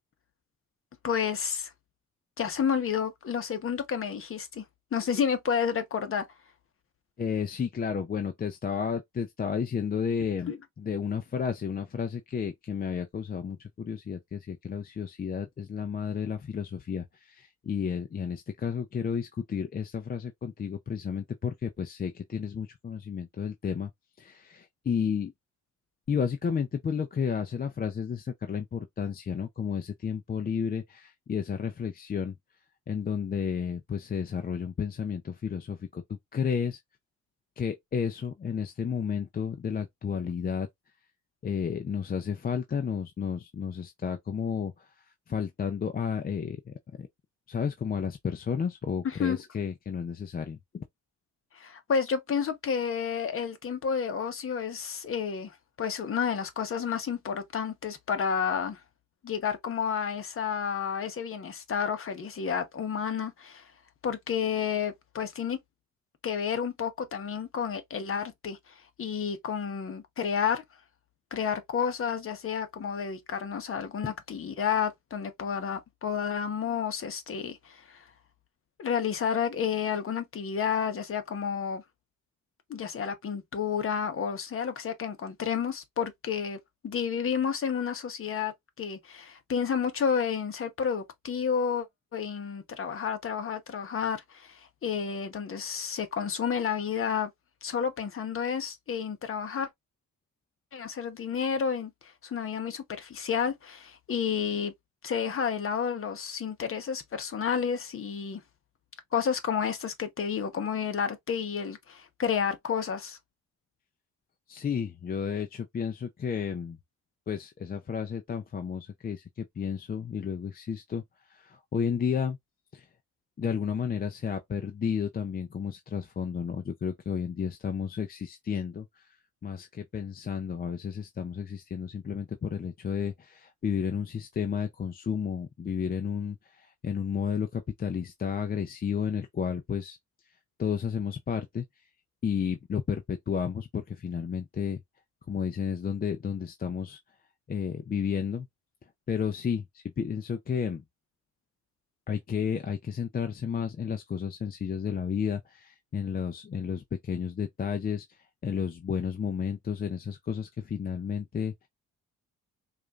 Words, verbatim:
Pues ya se me olvidó lo segundo que me dijiste. No sé si me puedes recordar. Eh, sí, claro, bueno, te estaba, te estaba diciendo de, de una frase, una frase que, que me había causado mucha curiosidad, que decía que la ociosidad es la madre de la filosofía. Y, eh, y en este caso quiero discutir esta frase contigo precisamente porque pues sé que tienes mucho conocimiento del tema y, y básicamente pues lo que hace la frase es destacar la importancia, ¿no? Como ese tiempo libre y esa reflexión en donde pues se desarrolla un pensamiento filosófico. ¿Tú crees que eso en este momento de la actualidad eh, nos hace falta, nos, nos, nos está como faltando a, eh, eh, ¿sabes? Como a las personas o Ujú. crees que, que no es necesario? Pues yo pienso que el tiempo de ocio es eh, pues una de las cosas más importantes para llegar como a esa, ese bienestar o felicidad humana, porque pues tiene que ver un poco también con el, el arte y con crear, crear cosas, ya sea como dedicarnos a alguna actividad donde poda- podamos este, realizar eh, alguna actividad, ya sea como ya sea la pintura o sea lo que sea que encontremos, porque di- vivimos en una sociedad que piensa mucho en ser productivo, en trabajar, trabajar, trabajar, eh, donde se consume la vida solo pensando es en trabajar, en hacer dinero, en- es una vida muy superficial y se deja de lado los intereses personales y cosas como estas que te digo, como el arte y el crear cosas. Sí, yo de hecho pienso que mm, pues esa frase tan famosa que dice que pienso y luego existo, hoy en día de alguna manera se ha perdido también como ese trasfondo, ¿no? Yo creo que hoy en día estamos existiendo más que pensando. A veces estamos existiendo simplemente por el hecho de vivir en un sistema de consumo, vivir en un, en un modelo capitalista agresivo en el cual pues todos hacemos parte y lo perpetuamos porque finalmente, como dicen, es donde, donde estamos eh, viviendo. Pero sí, sí pienso que hay que, hay que centrarse más en las cosas sencillas de la vida, en los, en los pequeños detalles, en los buenos momentos, en esas cosas que finalmente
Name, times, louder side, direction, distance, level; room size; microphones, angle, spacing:
voice 1, 1.0-1.7 2.4-4.6 4.9-6.3 10.5-10.6 49.0-49.4 51.5-58.8 59.2-63.6 64.0-65.6 66.2-68.6 69.0-70.6 71.3-78.0 78.8-81.8 82.7-86.6 86.8-91.9 92.1-97.3 97.6-99.7 100.7-101.9 102.2-104.7 105.0-108.4 109.1-113.2, left 7 dB, 45° left, 1.0 m, -30 dB
voice 2, 7.2-23.9 24.2-25.3 26.1-32.3 32.9-36.0 36.3-36.8 37.6-40.7 41.4-44.9 45.3-47.1 47.5-50.8 74.0-74.1 114.5-116.8 117.3-121.0 121.3-122.4 122.7-122.9 123.4-129.0 129.4-140.0 140.6-141.6 142.2-144.8 145.3-147.0 147.5-148.5 149.1-150.8 152.1-158.0 158.4-161.7, left 7 dB, 30° left, 0.5 m, -32 dB
4.8 x 2.5 x 2.4 m
cardioid pair, 90°, 30 cm